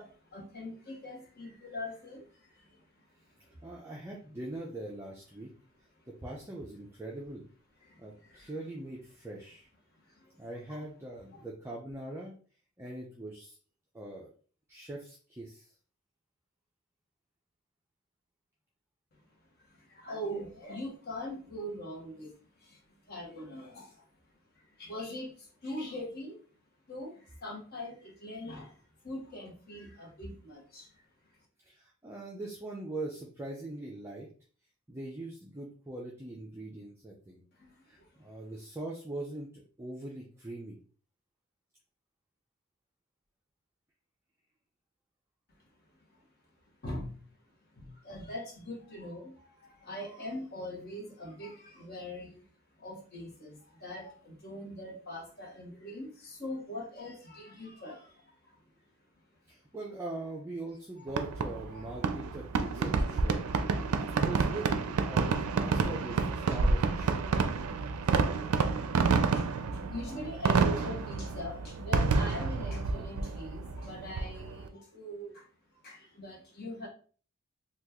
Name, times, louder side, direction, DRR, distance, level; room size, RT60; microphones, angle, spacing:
voice 1, 0.0-3.7 5.9-6.1 7.8-8.6 10.0-10.4 10.7-10.8 11.3-11.4 19.3-24.1 24.5-26.4 26.9-31.4 37.5-38.4 45.6-46.2 46.8-47.3 47.7-52.5 52.8-58.9 59.1-59.3 60.9-61.1 61.7-62.0 63.4-64.1 66.5-66.6 67.0-67.1 67.4-76.9, left 1 dB, 45° left, -1 dB, 1.1 m, -43 dB
voice 2, 3.6-5.5 6.2-7.4 8.0-9.7 10.4-12.4 12.8-13.6 13.9-14.3 14.7-15.7 31.7-34.3 34.9-37.4 37.9-40.8 59.5-63.5 64.1-67.3, right 2 dB, 10° right, -3 dB, 0.4 m, -42 dB
Fireworks, 61.1-74.7, right 4 dB, 85° right, 0.4 m, -29 dB
2.9 x 2.3 x 3.5 m, 0.42 s
head